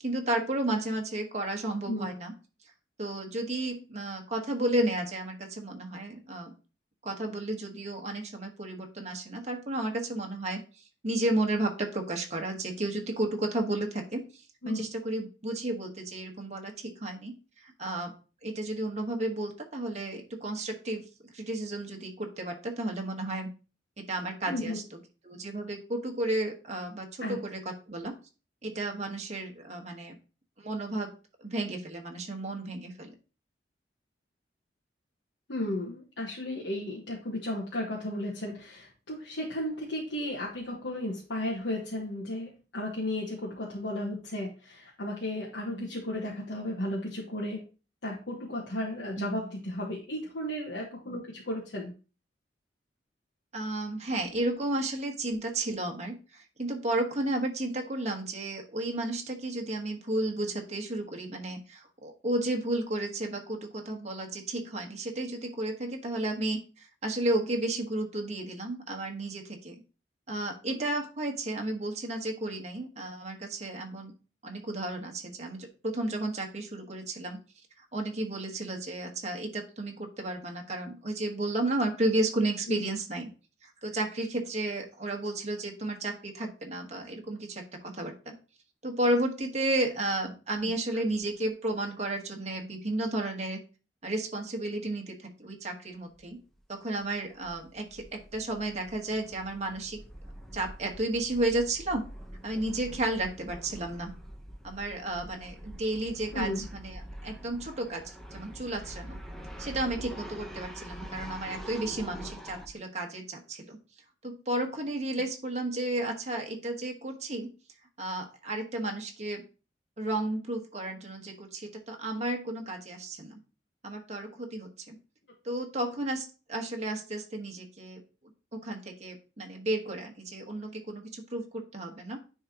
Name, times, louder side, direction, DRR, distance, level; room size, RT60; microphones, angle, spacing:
voice 1, 0.0-2.3 3.0-6.5 7.0-10.6 11.0-18.1 18.4-21.0 21.3-23.5 24.0-24.8 25.2-28.1 28.6-30.2 30.6-31.1 31.4-33.1 45.8-45.9 49.2-49.5 53.5-69.7 70.3-74.1 74.4-77.4 77.9-83.3 83.6-88.3 88.8-93.6 94.0-96.4 96.7-100.0 100.5-102.0 102.4-104.1 104.6-109.2 109.6-113.8 114.2-117.5 118.0-119.4 120.0-123.4 123.8-125.0 125.4-128.0 128.5-132.2, right 1 dB, 40° right, 2 dB, 1.3 m, -33 dB
voice 2, 24.5-24.8 27.2-27.4 35.5-47.6 48.0-51.9 82.7-82.8 90.6-90.7 106.3-106.7, left 1 dB, 75° left, -4 dB, 1.4 m, -34 dB
sound 1, 96.1-96.3 96.5-96.6 97.0-112.7, equal, ahead, 0.8 m, -45 dB
9.8 x 3.7 x 2.9 m, 0.34 s
head